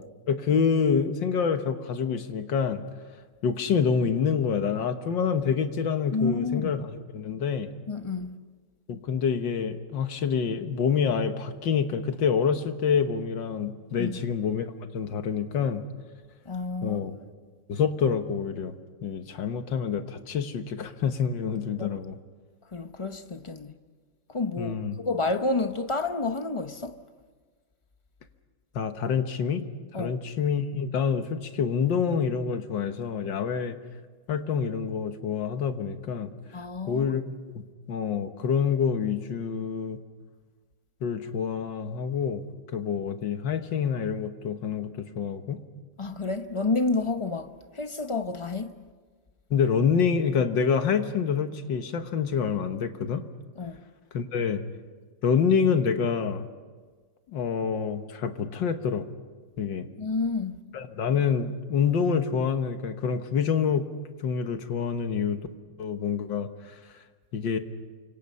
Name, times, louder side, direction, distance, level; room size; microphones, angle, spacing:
voice 1, 0.3-2.8 3.4-7.7 8.9-14.7 14.9-15.8 16.8-17.1 17.7-18.7 19.0-22.2 24.6-25.0 28.8-29.6 30.0-33.8 34.3-36.3 36.9-37.6 37.9-40.0 41.0-42.4 42.7-45.6 49.5-53.2 54.1-54.6 55.2-56.5 57.3-59.1 59.6-59.9 60.7-63.9 64.2-65.4 65.8-66.5 67.3-67.6, left 6 dB, 90° left, 2.0 m, -27 dB
voice 2, 6.1-6.7 7.9-8.4 14.0-14.2 16.5-17.0 21.8-21.9 22.7-23.7 24.3-27.0 29.9-30.2 36.5-37.1 46.0-48.7 53.6-53.8 60.0-60.6, left 3 dB, 30° left, 0.5 m, -29 dB
29.0 x 25.5 x 5.6 m
omnidirectional pair, 2.0 m